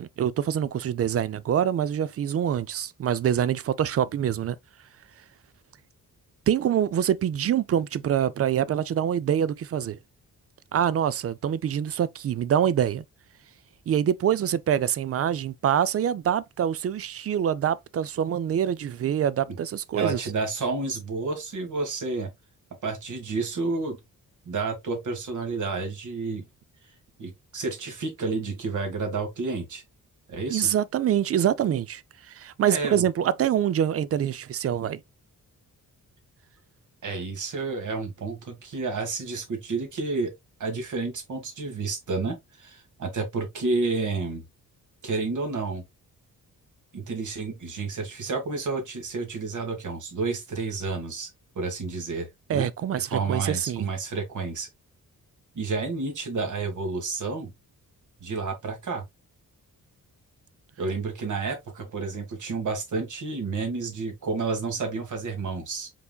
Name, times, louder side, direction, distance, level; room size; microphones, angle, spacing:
voice 1, 0.0-4.6 6.5-10.0 10.7-13.0 13.9-20.3 30.5-32.0 32.3-35.0 52.5-53.9, right 9 dB, 45° right, 0.4 m, -25 dB
voice 2, 19.9-22.3 22.8-24.0 24.5-26.4 27.2-29.8 30.3-30.7 32.6-33.0 37.0-40.3 40.6-44.4 45.0-45.8 46.9-51.3 51.6-52.7 53.1-54.7 55.6-57.5 58.2-59.0 60.8-65.9, right 3 dB, 60° right, 1.7 m, -30 dB
4.7 x 3.8 x 2.3 m
cardioid pair, 110°, 34 cm